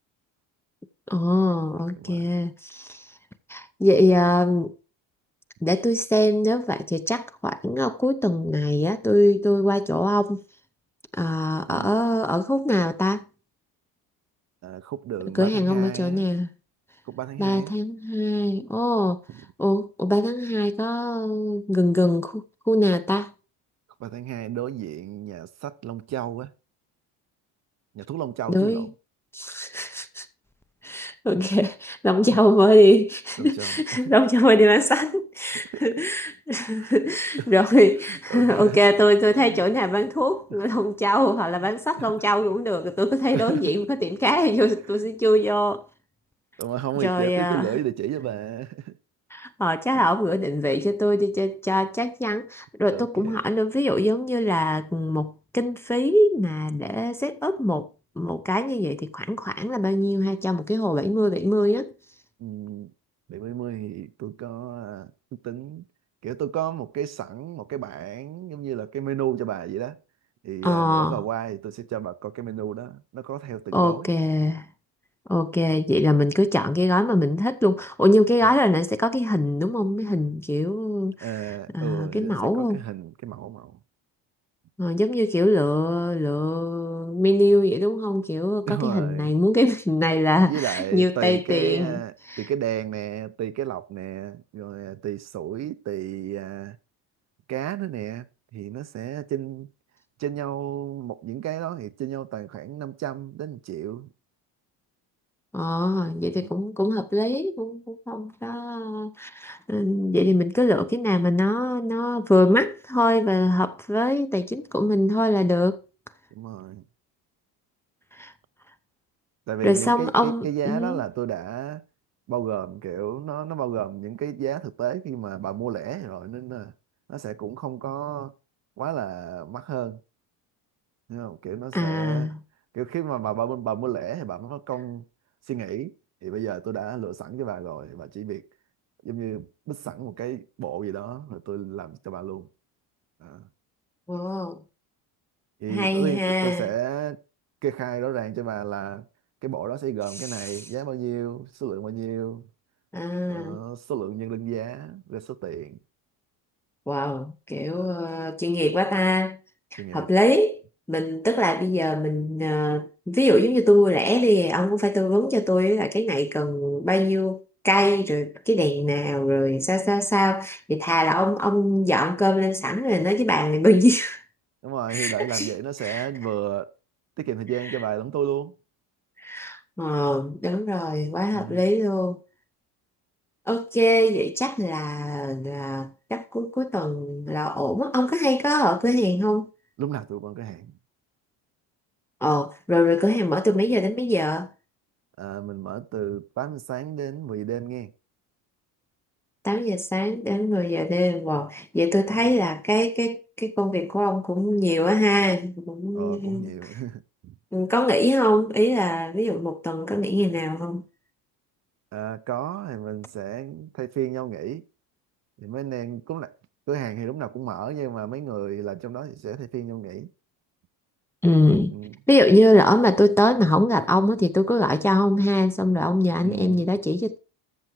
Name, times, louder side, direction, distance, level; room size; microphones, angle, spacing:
voice 1, 1.1-3.0 3.5-4.7 5.6-10.4 11.1-13.2 15.4-16.5 17.4-19.2 19.6-23.3 28.5-28.9 29.3-30.3 30.8-45.8 47.0-47.7 49.3-57.9 58.2-61.9 70.6-71.2 73.7-74.7 75.3-81.3 81.7-82.8 84.8-92.0 92.3-92.5 105.5-115.8 118.2-118.3 119.6-121.0 131.7-132.4 144.1-144.6 145.7-146.6 150.5-150.6 152.9-153.6 156.9-159.4 159.7-160.6 160.9-167.4 167.6-174.2 174.9-175.5 175.8-176.1 177.7-177.8 179.2-182.2 183.5-189.5 192.2-194.5 199.4-206.5 207.5-210.8 221.2-221.7 222.1-227.2, left 1 dB, 5° left, 0.6 m, -22 dB
voice 2, 2.0-2.3 11.7-12.0 14.6-16.3 17.1-17.7 24.0-26.5 27.9-28.9 33.4-34.1 35.7-35.8 36.7-36.9 37.4-37.5 38.3-38.8 39.4-39.6 41.6-41.7 42.0-42.2 43.3-43.7 44.6-45.1 46.6-48.9 49.9-50.1 50.7-50.8 52.9-53.4 62.4-62.9 63.3-65.8 66.2-70.0 70.4-74.1 78.4-78.5 81.2-83.8 88.7-89.3 90.5-96.8 97.5-99.7 100.2-104.1 106.4-106.5 116.3-116.8 119.5-121.8 122.3-126.7 127.1-128.3 128.8-130.0 131.1-132.3 132.7-135.1 135.5-135.9 136.2-138.4 139.0-142.5 143.2-143.5 145.6-147.2 147.6-149.1 149.4-152.5 153.3-155.8 157.7-157.9 159.7-160.1 174.6-176.7 177.2-178.5 181.3-181.6 189.8-190.7 195.2-197.9 202.1-202.3 205.9-207.3 209.9-210.0 211.9-214.6 215.4-216.3 216.7-220.1 221.7-221.9 226.2-226.6, right 12 dB, 35° right, 0.6 m, -31 dB
14.0 x 7.1 x 4.8 m
cardioid pair, 130°, 45 cm